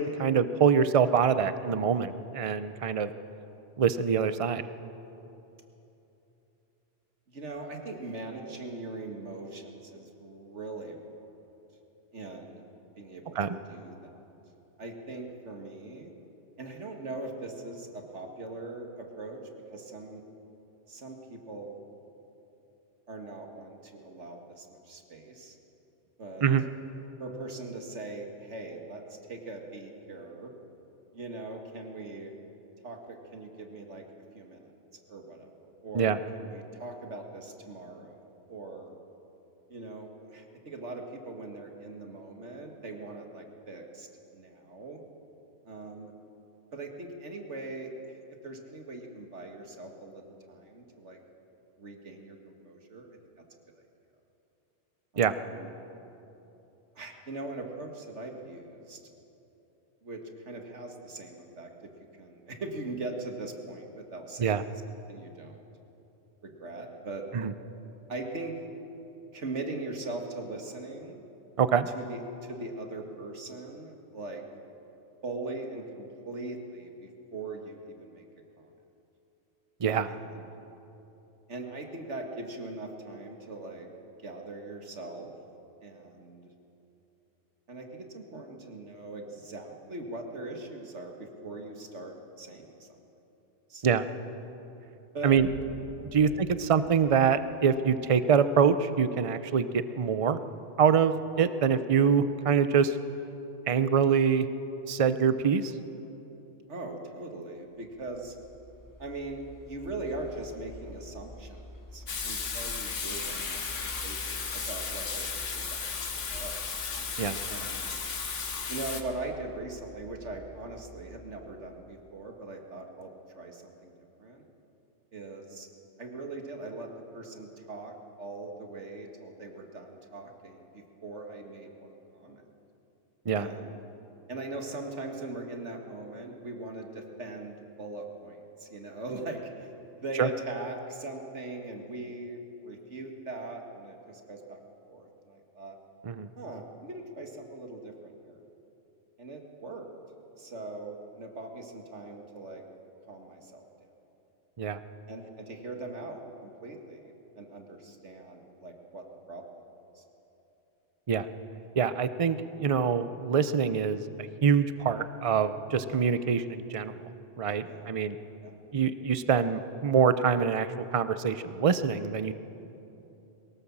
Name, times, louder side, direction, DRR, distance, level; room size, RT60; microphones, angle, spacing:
voice 1, 0.0-3.1 3.8-4.6 13.4-13.6 26.4-26.6 35.9-36.2 55.2-55.4 64.4-64.6 67.3-67.5 71.6-71.9 79.8-80.1 93.8-94.1 95.2-95.5 96.1-100.4 100.8-102.9 103.7-104.5 104.9-105.7 117.2-117.4 133.3-133.5 140.2-140.3 146.0-146.3 154.6-154.8 161.1-161.3 161.8-164.0 164.4-167.0 167.4-168.2 168.7-172.3, right 6 dB, 35° right, 12 dB, 0.6 m, -25 dB
voice 2, 7.3-11.3 12.1-12.7 13.0-13.4 13.7-14.1 14.8-16.1 16.6-19.4 19.7-20.2 20.9-21.8 23.1-25.6 26.2-26.5 27.2-30.5 31.1-32.3 32.8-34.0 34.3-34.7 35.1-39.0 39.7-44.1 44.3-45.0 45.7-46.1 46.7-47.9 48.4-51.2 51.8-53.2 55.1-55.7 57.0-59.0 60.0-64.7 65.1-65.6 66.4-67.3 68.1-68.6 69.3-71.2 71.9-74.4 75.2-78.2 78.6-78.7 80.0-80.5 81.5-85.3 85.8-86.5 87.7-93.0 93.7-94.0 95.1-95.4 96.2-96.3 106.7-108.4 109.0-116.6 117.5-117.9 118.7-123.9 124.2-124.5 125.1-125.7 126.0-132.4 133.3-133.8 134.3-144.6 144.9-145.8 146.4-148.4 149.2-149.9 150.4-152.6 153.1-153.7 155.1-159.6 160.0-160.1 167.6-168.0 168.4-168.6, right 2 dB, 75° right, 3 dB, 2.2 m, -41 dB
sound 1, 95.3-98.2 98.5-98.6, right 6 dB, 60° right, 1.0 m, -46 dB
sound 2, 107.8-122.0, left 1 dB, 15° left, 1.5 m, -47 dB
Water tap faucet / Sink (filling or washing), 112.1-119.0, left 5 dB, 85° left, 1.7 m, -35 dB
22.0 x 18.0 x 7.3 m, 3.0 s
omnidirectional pair, 1.2 m